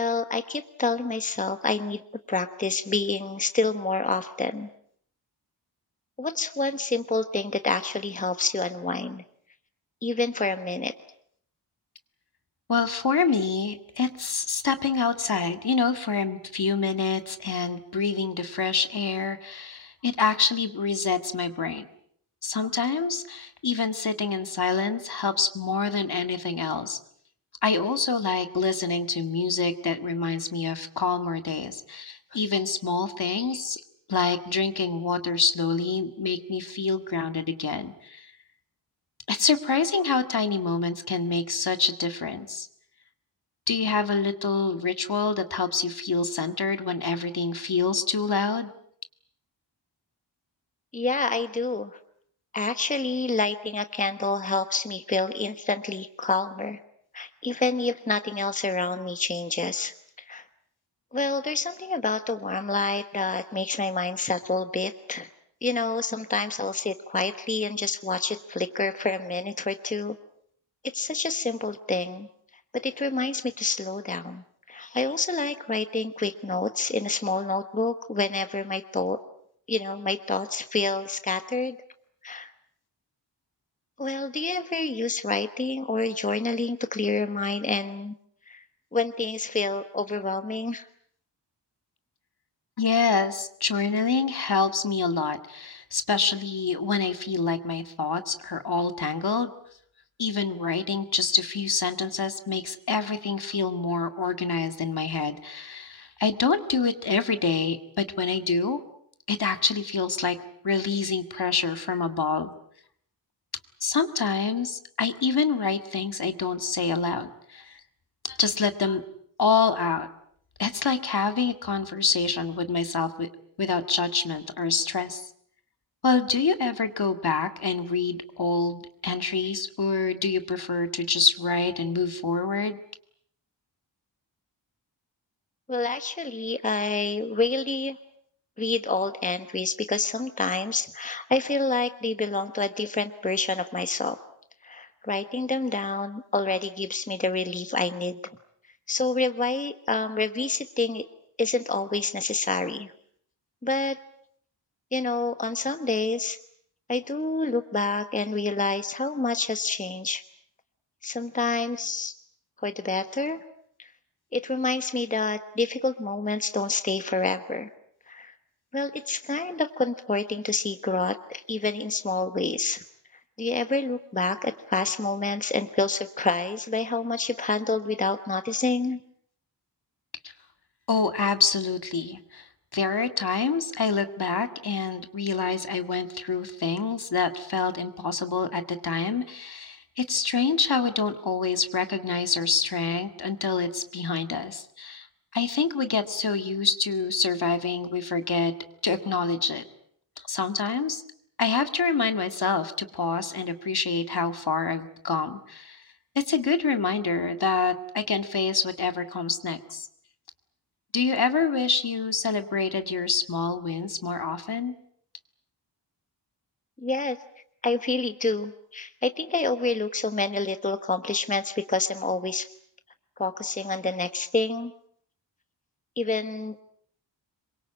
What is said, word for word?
Well, I keep telling myself I need to practice being still more often. What's one simple thing that actually helps you unwind, even for a minute? Well, for me, it's stepping outside, you know, for a few minutes and breathing the fresh air. It actually resets my brain. Sometimes, even sitting in silence helps more than anything else. I also like listening to music that reminds me of calmer days. Even small things like drinking water slowly make me feel grounded again. It's surprising how tiny moments can make such a difference. Do you have a little ritual that helps you feel centered when everything feels too loud? Yeah, I do. Actually, lighting a candle helps me feel instantly calmer, even if nothing else around me changes. Well, there's something about the warm light that makes my mind settle a bit. You know, sometimes I'll sit quietly and just watch it flicker for a minute or two. It's such a simple thing, but it reminds me to slow down. I also like writing quick notes in a small notebook whenever my thought, you know, my thoughts feel scattered. Well, do you ever use writing or journaling to clear your mind and when things feel overwhelming? Yes, journaling helps me a lot, especially when I feel like my thoughts are all tangled. Even writing just a few sentences makes everything feel more organized in my head. I don't do it every day, but when I do, it actually feels like releasing pressure from a ball. Sometimes I even write things I don't say aloud. Just let them all out. It's like having a conversation with myself with, without judgment or stress. Well, do you ever go back and read old entries, or do you prefer to just write and move forward? Well, actually, I rarely read old entries because sometimes I feel like they belong to a different version of myself. Writing them down already gives me the relief I need. So revi- um, revisiting isn't always necessary. But, you know, on some days, I do look back and realize how much has changed. Sometimes for the better. It reminds me that difficult moments don't stay forever. Well, it's kind of comforting to see growth, even in small ways. Do you ever look back at past moments and feel surprised by how much you've handled without noticing? Oh, absolutely. There are times I look back and realize I went through things that felt impossible at the time. It's strange how we don't always recognize our strength until it's behind us. I think we get so used to surviving, we forget to acknowledge it. Sometimes I have to remind myself to pause and appreciate how far I've come. It's a good reminder that I can face whatever comes next. Do you ever wish you celebrated your small wins more often? Yes, I really do. I think I overlook so many little accomplishments because I'm always focusing on the next thing. Even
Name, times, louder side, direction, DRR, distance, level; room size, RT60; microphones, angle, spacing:
voice 1, 0.0-2.0 2.3-4.7 6.2-9.2 10.0-10.9 50.9-52.0 52.5-56.8 57.1-59.9 60.3-60.4 61.1-65.3 65.6-70.1 70.8-72.3 72.7-79.2 79.7-81.8 82.2-82.5 84.0-88.1 88.5-88.6 88.9-90.9 135.7-138.0 138.6-144.2 144.6-148.2 148.9-151.0 151.4-152.9 153.6-154.0 154.9-156.4 156.9-160.2 161.0-162.1 162.6-163.4 163.8-163.9 164.3-167.7 168.1-168.3 168.7-172.8 173.4-179.0 216.8-217.2 217.6-222.5 223.2-224.7 226.0-226.6, left 3 dB, 20° left, 10 dB, 1.2 m, -28 dB
voice 2, 12.7-21.9 22.4-27.0 27.6-33.8 34.1-38.3 39.3-42.7 43.7-48.7 92.8-99.5 100.2-108.8 109.3-110.4 110.6-112.5 113.8-117.8 118.2-119.0 119.4-120.1 120.6-123.3 123.6-125.3 126.0-132.8 180.2-180.3 180.9-182.5 182.7-195.1 195.3-198.5 198.8-199.6 200.2-201.0 201.4-205.8 206.2-209.9 210.9-214.7, left 5 dB, 60° left, 9 dB, 2.0 m, -26 dB
27.0 x 23.5 x 8.7 m, 0.64 s
wide cardioid pair, 125°, 44 cm